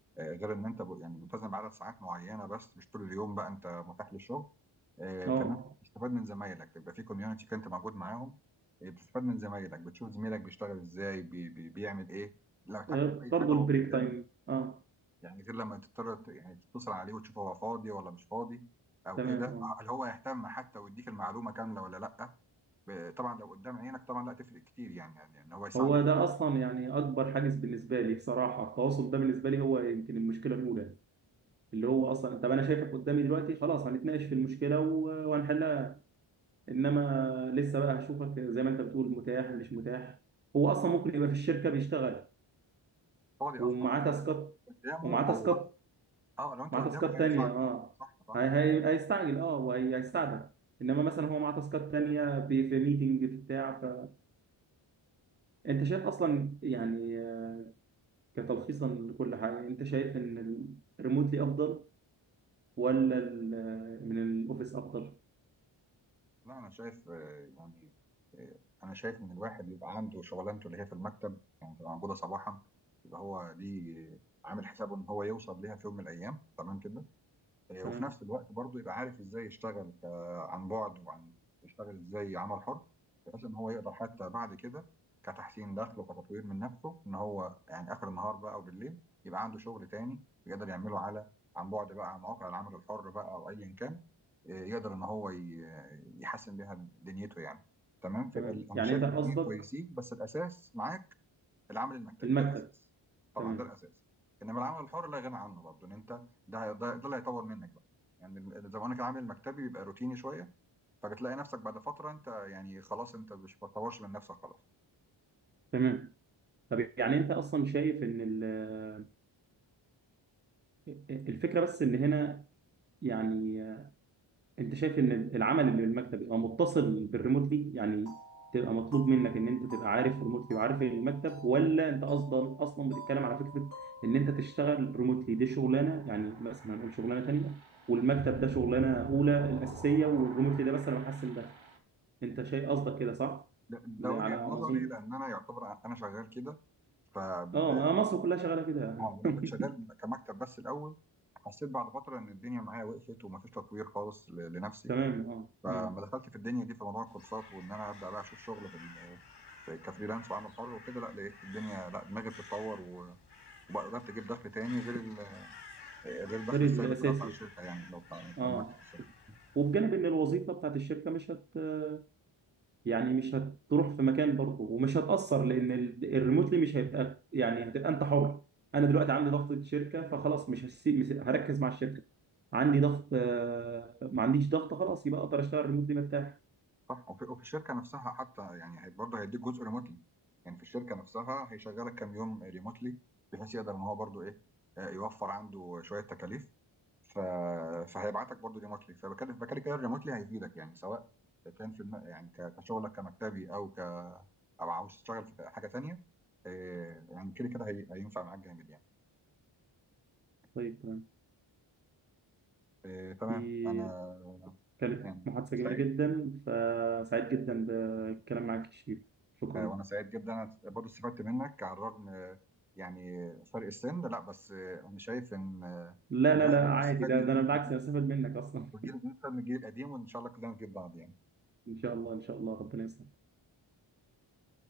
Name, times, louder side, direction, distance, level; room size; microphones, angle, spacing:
voice 1, 0.1-4.5 5.0-5.6 6.0-8.4 8.8-12.3 12.7-14.2 15.2-18.7 19.0-22.3 22.9-26.0 43.4-44.3 44.8-45.6 46.4-47.5 48.0-48.4 66.4-67.9 68.3-72.6 73.0-77.1 77.7-81.4 81.6-82.8 83.3-84.8 85.2-91.3 91.5-94.0 94.4-97.6 98.0-101.0 101.7-102.5 103.3-103.9 104.4-107.7 108.2-110.5 111.0-114.6 143.7-146.6 147.1-147.9 149.0-151.0 151.4-154.9 155.6-159.2 159.7-163.2 163.7-165.5 166.0-168.7 168.9-169.0 169.3-169.4 186.9-190.0 190.4-193.0 193.3-194.4 194.8-196.5 197.1-201.1 201.4-204.2 204.6-206.0 206.4-208.8 212.8-214.6 215.0-215.3 215.6-215.9 219.5-222.4 222.8-226.0 226.3-227.5 228.7-231.1, right 1 dB, 5° right, 0.7 m, -41 dB
voice 2, 5.3-5.6 12.9-14.8 19.2-19.7 25.7-30.9 31.7-36.0 36.7-40.2 40.5-42.3 43.6-44.5 45.0-45.7 46.7-47.9 48.3-50.5 50.8-54.1 55.6-57.7 58.4-61.8 62.8-65.1 77.8-78.0 98.4-99.6 102.2-102.7 103.4-103.6 115.7-116.1 116.7-119.1 120.9-122.4 123.0-123.9 124.6-128.2 128.5-133.7 134.0-137.6 137.9-141.5 142.2-143.4 144.0-144.9 147.5-149.7 154.9-155.9 166.5-167.3 168.4-168.7 169.6-172.0 172.9-178.4 178.7-182.0 182.5-186.3 210.6-211.0 213.3-213.9 214.8-219.0 219.4-219.7 226.1-228.9 231.7-233.1, right 6 dB, 25° right, 0.4 m, -31 dB
sound 1, 128.0-135.5, equal, 40° right, 3.8 m, -49 dB
sound 2, 134.9-141.8, right 3 dB, 70° right, 1.7 m, -46 dB
Crow, 157.1-169.7, left 5 dB, 50° left, 1.5 m, -54 dB
11.0 x 7.0 x 2.3 m
wide cardioid pair, 65°, 50 cm